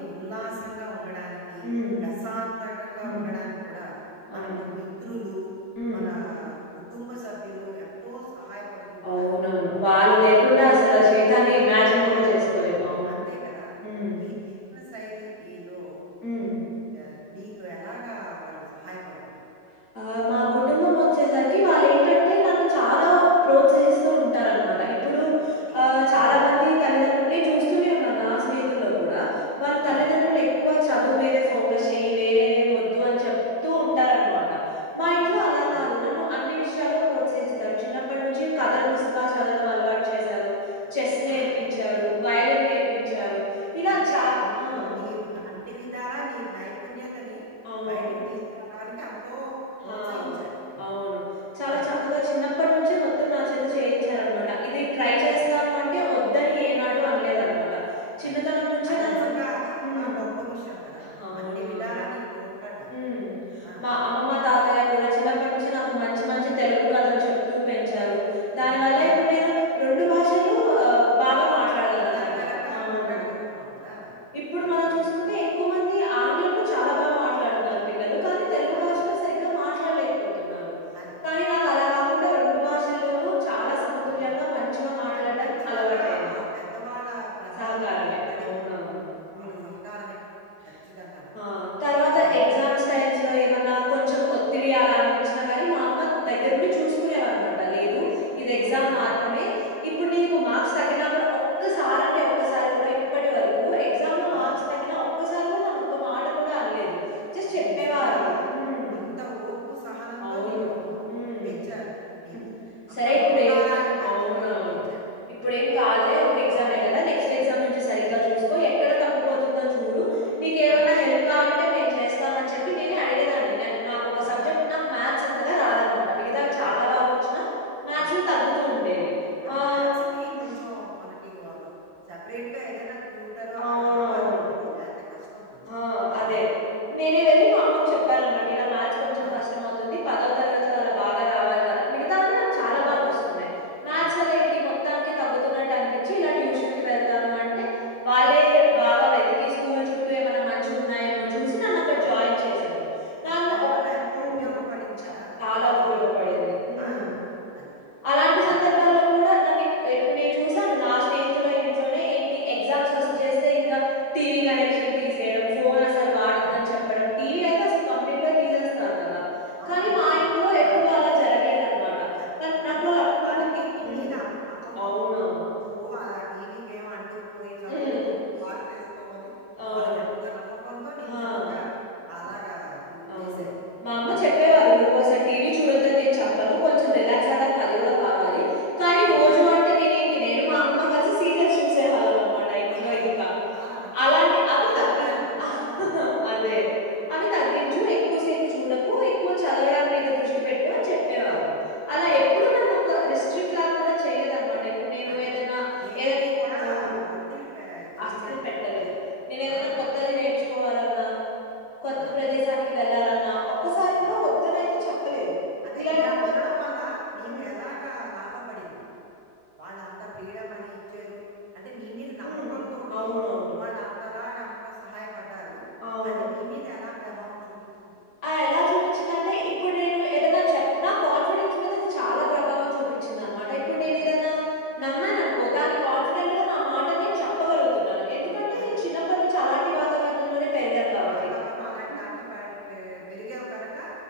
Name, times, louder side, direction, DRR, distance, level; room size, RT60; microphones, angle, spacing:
voice 1, 0.0-1.7 2.0-4.0 4.3-5.5 5.9-9.3 10.3-10.5 11.5-12.2 13.0-13.8 14.2-16.0 16.6-19.4 25.1-25.8 26.1-26.3 29.8-30.1 35.1-35.4 35.7-35.8 38.6-38.7 41.3-41.6 43.9-47.4 47.9-50.9 51.7-51.9 55.2-55.5 58.2-58.4 58.9-61.1 61.3-62.9 63.6-63.8 68.6-69.2 71.9-74.1 74.7-75.1 78.7-79.0 80.9-81.1 81.8-81.9 84.1-84.4 85.1-88.6 89.3-90.1 90.6-91.3 92.1-92.3 98.5-99.1 104.3-104.6 107.4-108.5 108.9-111.1 111.4-111.9 112.2-112.4 112.9-115.0 120.7-120.9 124.2-124.6 126.6-126.7 127.9-128.1 129.4-131.7 132.1-135.6 136.3-136.5 139.2-139.4 142.7-143.0 144.0-144.1 148.2-148.3 152.0-152.1 153.2-155.3 155.6-156.4 156.8-157.1 157.5-157.7 158.4-158.6 162.8-163.2 166.4-166.6 169.6-170.1 170.6-170.8 172.2-172.3 172.7-172.8 173.2-174.9 175.6-178.1 178.4-179.3 179.7-181.7 182.1-183.5 184.1-184.2 189.1-189.2 192.7-193.1 193.5-194.0 194.5-196.1 196.5-196.7 201.3-201.5 205.1-205.3 205.8-208.4 208.7-208.9 209.5-209.8 212.0-212.1 215.6-218.8 219.6-221.2 221.5-223.1 223.6-225.6 226.0-228.0 233.3-234.1 238.5-238.8 241.0-243.9, right 1 dB, 40° right, -5 dB, 1.6 m, -37 dB
voice 2, 1.6-2.0 3.0-3.2 4.3-4.6 5.8-6.1 9.0-13.2 13.8-14.2 16.2-16.6 19.9-29.3 29.6-33.3 33.6-34.6 34.9-40.5 40.9-43.4 43.7-45.0 47.6-48.2 49.9-50.4 50.8-51.2 51.5-57.8 58.2-59.3 59.8-60.2 61.2-61.9 62.9-68.2 68.5-73.2 74.3-80.7 81.2-86.4 87.6-89.0 89.3-89.7 91.3-99.5 99.8-107.0 107.3-109.1 110.2-110.7 111.1-111.6 112.3-112.5 112.9-113.6 114.0-114.8 115.4-127.5 127.8-129.1 129.5-129.9 130.3-130.4 133.6-134.4 135.6-136.4 136.9-143.5 143.8-147.7 148.0-152.8 153.2-153.7 154.1-154.5 155.4-157.2 158.0-163.9 164.1-169.2 169.7-172.1 172.4-173.5 173.8-174.1 174.8-175.4 177.7-178.1 179.6-180.0 181.0-181.5 183.1-183.5 183.8-193.3 193.9-195.1 195.4-196.7 197.1-201.4 201.9-205.7 206.0-206.2 206.6-206.9 208.0-208.9 209.3-211.2 211.8-215.4 215.7-216.6 217.2-217.4 222.2-222.6 222.9-223.6 225.8-226.3 228.2-234.4 234.8-241.2, left 1 dB, 70° left, -8 dB, 2.3 m, -23 dB
6.0 x 4.3 x 5.7 m, 2.8 s
omnidirectional pair, 1.8 m